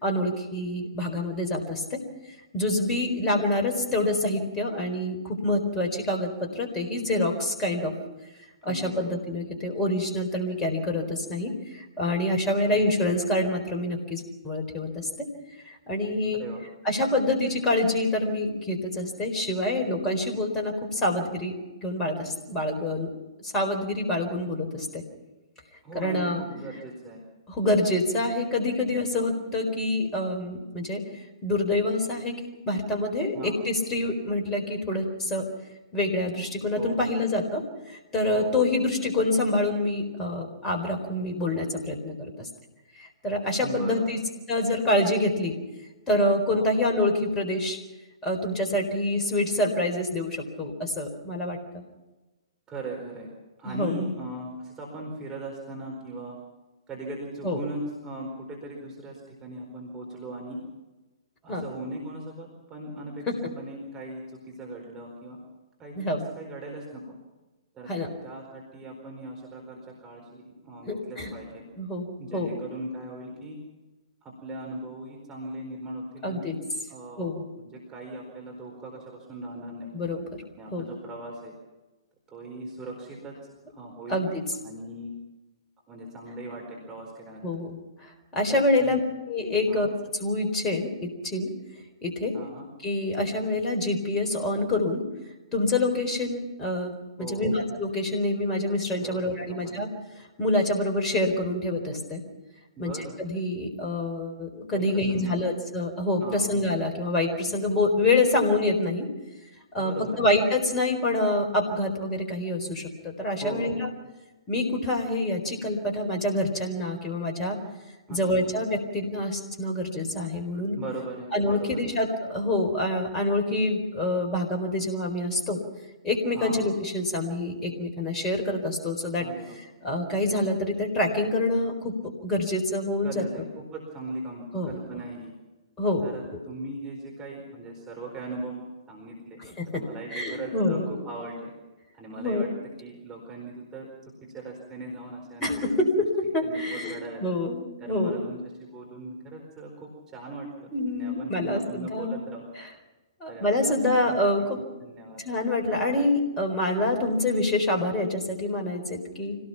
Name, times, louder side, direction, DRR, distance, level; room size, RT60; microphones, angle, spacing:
voice 1, 0.0-2.0 2.5-8.0 8.6-15.3 15.6-16.4 16.8-21.5 21.8-23.1 23.4-25.0 25.9-26.4 27.5-31.0 31.4-32.3 32.7-35.5 35.9-42.5 43.0-44.2 44.5-45.6 46.1-47.8 48.2-51.8 53.6-54.0 57.4-57.6 61.5-61.6 63.3-63.4 65.9-66.3 67.9-68.1 70.9-71.3 71.8-72.5 76.2-76.6 77.2-77.4 79.9-80.4 80.7-80.9 84.1-84.4 87.4-89.0 89.3-89.9 90.1-91.5 92.0-92.3 92.8-95.0 95.5-96.9 97.2-99.9 100.4-102.2 102.8-102.9 103.2-109.1 109.7-113.9 114.5-117.6 118.1-120.8 121.3-125.6 126.0-129.3 129.8-131.9 132.2-133.2 134.5-134.7 135.8-136.1 139.4-139.8 140.1-140.9 142.2-142.6 145.4-148.2 150.7-152.2 153.2-154.6 155.2-159.4, left 2 dB, 15° left, 2 dB, 4.3 m, -26 dB
voice 2, 8.6-9.0 16.3-16.6 25.8-27.2 33.3-33.6 36.7-37.1 38.3-38.6 43.6-44.1 46.5-46.7 52.7-53.3 53.6-56.4 56.9-60.6 61.4-63.2 63.5-65.4 65.8-67.0 67.7-67.9 68.2-71.7 72.2-73.6 74.2-76.5 76.9-77.3 77.6-79.9 80.6-81.5 82.3-83.3 83.7-84.3 84.6-85.1 85.9-87.5 88.5-89.0 89.7-89.9 92.3-92.7 97.2-97.6 98.9-99.8 102.8-103.2 104.7-105.5 106.2-106.5 109.8-110.3 113.4-113.8 118.1-118.6 120.8-121.8 126.3-126.7 129.2-129.6 133.0-135.3 136.0-138.6 138.9-139.4 139.7-141.5 141.9-142.5 142.8-143.9 144.3-145.5 146.4-147.2 147.8-152.5 153.3-155.2, right 2 dB, 15° right, -1 dB, 4.5 m, -39 dB
26.0 x 18.0 x 5.9 m, 1.1 s
figure-of-eight pair, 125°, 3 cm